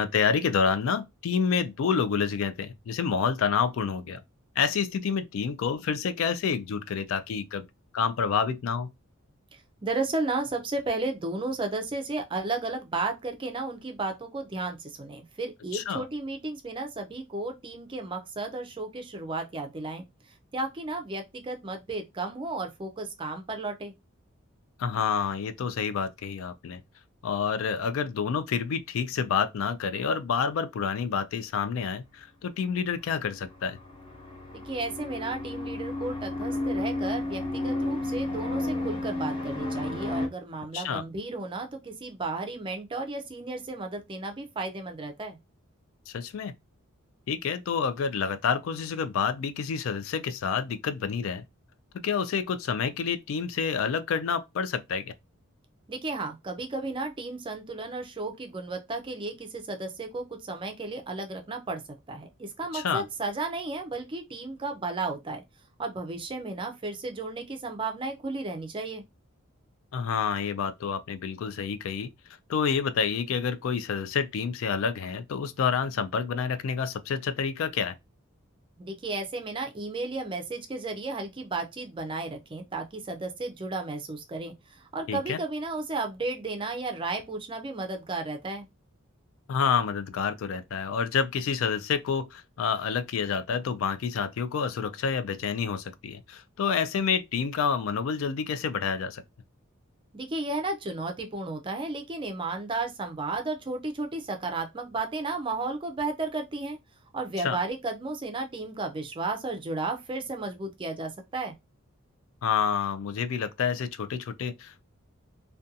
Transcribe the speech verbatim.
तैयारी के दौरान ना टीम में दो लोग उलझ गए थे, जैसे माहौल तनावपूर्ण हो गया। ऐसी स्थिति में टीम को फिर से कैसे एकजुट करें ताकि कब काम प्रभावित ना हो? दरअसल ना सबसे पहले दोनों सदस्य से अलग अलग बात करके ना उनकी बातों को ध्यान से सुने। फिर एक अच्छा। छोटी मीटिंग्स में ना सभी को टीम के मकसद और शो की शुरुआत याद दिलाएं, ताकि ना व्यक्तिगत मतभेद कम हो और फोकस काम पर लौटे। हाँ, ये तो सही बात कही आपने। और अगर दोनों फिर भी ठीक से बात ना करें और बार-बार पुरानी बातें सामने आए, तो टीम लीडर क्या कर सकता है? देखिए, ऐसे में ना टीम लीडर को तटस्थ रहकर व्यक्तिगत रूप से दोनों से खुलकर बात करनी चाहिए, और अगर मामला अच्छा। गंभीर हो ना तो किसी बाहरी मेंटोर या सीनियर से मदद लेना भी फायदेमंद रहता है। सच में? ठीक है, तो अगर लगातार कोशिशों के बाद भी किसी सदस्य के साथ दिक्कत बनी रहे, तो क्या उसे कुछ समय के लिए टीम से अलग करना पड़ सकता है क्या? देखिए, हाँ, कभी कभी ना टीम संतुलन और शो की गुणवत्ता के लिए किसी सदस्य को कुछ समय के लिए अलग रखना पड़ सकता है। इसका अच्छा। मकसद सजा नहीं है, बल्कि टीम का भला होता है, और भविष्य में ना फिर से जोड़ने की संभावनाएं खुली रहनी चाहिए। हाँ, ये बात तो आपने बिल्कुल सही कही। तो ये बताइए कि अगर कोई सदस्य टीम से अलग हैं, तो उस दौरान संपर्क बनाए रखने का सबसे अच्छा तरीका क्या है? देखिए, ऐसे में ना ईमेल या मैसेज के जरिए हल्की बातचीत बनाए रखें, ताकि सदस्य जुड़ा महसूस करें, और ठीक कभी है। कभी ना उसे अपडेट देना या राय पूछना भी मददगार रहता है। हाँ, मददगार तो रहता है और जब किसी सदस्य को अ, अलग किया जाता है, तो बाकी साथियों को असुरक्षा या बेचैनी हो सकती है। तो ऐसे में टीम का मनोबल जल्दी कैसे बढ़ाया जा सकता है? देखिए, यह ना चुनौतीपूर्ण होता है, लेकिन ईमानदार संवाद और छोटी छोटी सकारात्मक बातें ना माहौल को बेहतर करती हैं, और अच्छा। व्यवहारिक कदमों से ना टीम का विश्वास और जुड़ाव फिर से मजबूत किया जा सकता है। हाँ, मुझे भी लगता है ऐसे छोटे-छोटे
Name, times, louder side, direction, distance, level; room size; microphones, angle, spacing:
voice 1, 0.0-4.2 4.6-7.7 7.9-8.9 15.7-16.0 24.8-26.8 27.2-33.8 40.7-41.0 46.1-46.5 47.3-51.4 52.0-55.1 62.7-63.0 69.9-72.1 72.5-77.9 85.1-85.4 89.5-99.2 107.4-107.6 112.4-114.8, left 6 dB, 70° left, 0.3 m, -28 dB
voice 2, 9.5-20.0 20.5-23.9 34.6-45.4 55.9-61.8 62.1-65.4 65.8-69.0 78.8-88.7 100.1-106.8 107.1-111.5, right 3 dB, 25° right, 0.4 m, -33 dB
sound 1, 32.9-40.3, left 2 dB, 25° left, 0.6 m, -32 dB
2.5 x 2.2 x 2.6 m
head